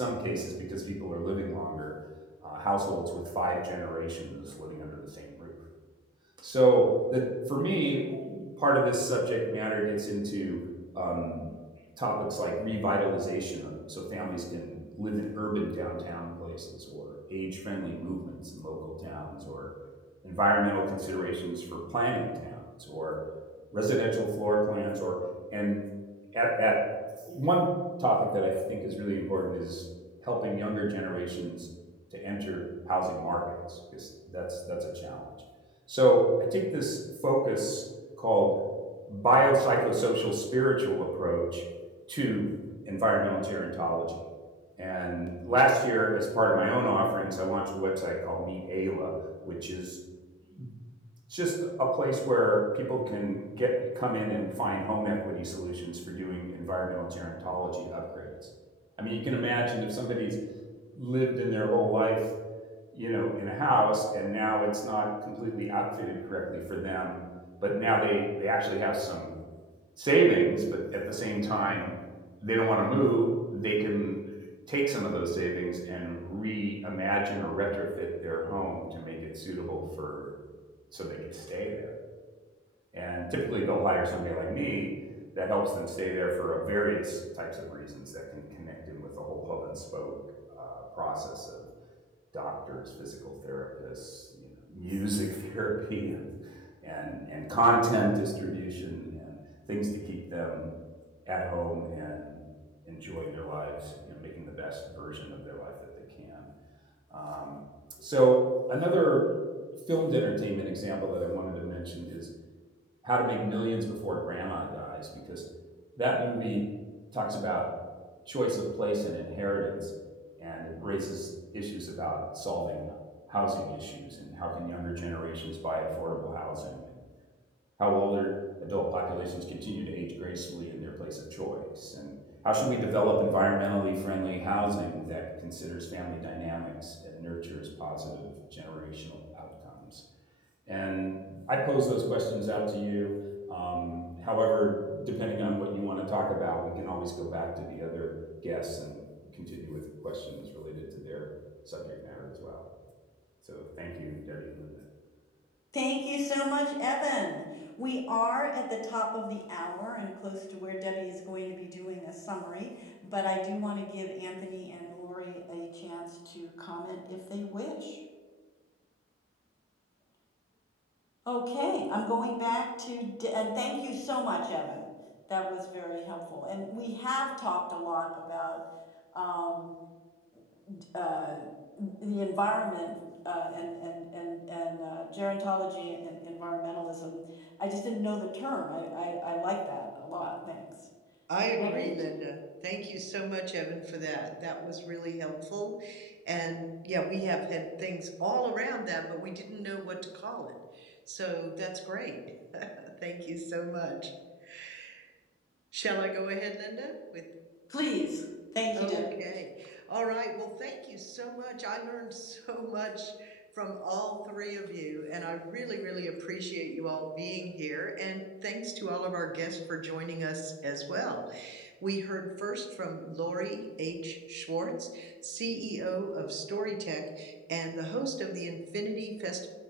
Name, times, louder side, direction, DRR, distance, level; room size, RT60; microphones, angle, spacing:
voice 1, 0.0-1.9 2.4-5.5 6.4-10.6 10.9-11.5 12.0-19.7 20.2-23.2 23.7-25.2 25.5-25.8 26.3-26.8 27.3-27.7 28.0-29.9 30.2-31.7 32.1-35.3 35.9-37.8 38.2-38.6 39.1-41.6 42.1-42.5 42.9-44.2 44.8-49.1 49.4-50.0 50.5-50.7 51.3-58.3 59.0-60.4 61.0-62.3 62.9-67.2 67.6-69.3 70.0-72.0 72.4-74.2 74.7-80.3 80.9-81.9 82.9-84.9 85.4-90.1 90.5-91.7 92.3-99.4 99.7-100.7 101.3-102.4 102.8-105.7 106.2-106.4 107.1-107.6 108.0-109.3 109.9-112.3 113.0-115.4 116.0-116.6 117.1-117.7 118.3-119.9 120.4-123.0 123.3-127.0 127.8-128.3 128.6-132.1 132.4-140.0 140.7-143.2 143.5-148.1 148.4-149.0 149.3-151.3 151.7-152.6 153.5-154.8, right 1 dB, 25° right, -1 dB, 0.7 m, -30 dB
voice 2, 155.7-168.0 171.3-174.9 175.3-178.6 179.1-179.7 180.3-180.4 180.7-181.5 181.8-183.0 183.2-190.7 191.6-192.2 207.7-208.3 208.5-209.0, left 1 dB, 20° left, 1 dB, 0.5 m, -34 dB
voice 3, 191.3-202.2 202.5-204.1 204.4-205.1 205.7-207.2 208.8-229.5, right 3 dB, 65° right, 6 dB, 0.4 m, -36 dB
4.6 x 3.5 x 2.7 m, 1.4 s
head